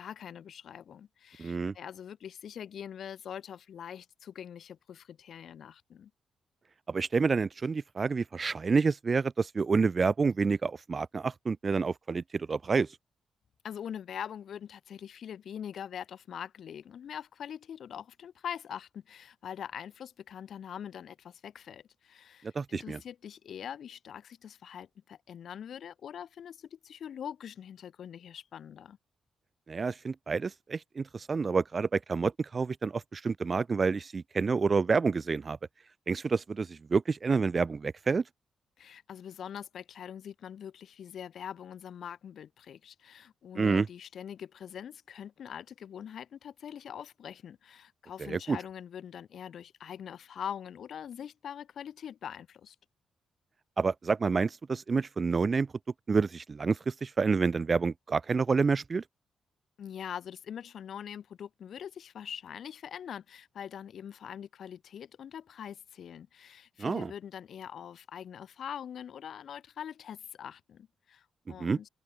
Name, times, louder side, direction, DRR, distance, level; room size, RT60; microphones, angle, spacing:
voice 1, 0.0-6.1 13.6-29.0 38.8-52.8 59.8-71.9, left 8 dB, 60° left, 5.4 m, -43 dB
voice 2, 1.4-1.7 6.9-13.0 22.4-23.0 29.7-35.6 36.1-38.2 43.5-43.9 48.2-48.6 53.8-55.7 56.1-59.0 66.8-67.1 71.6-71.8, right 4 dB, 30° right, 0.5 m, -28 dB
open air
cardioid pair, 150°, 0 cm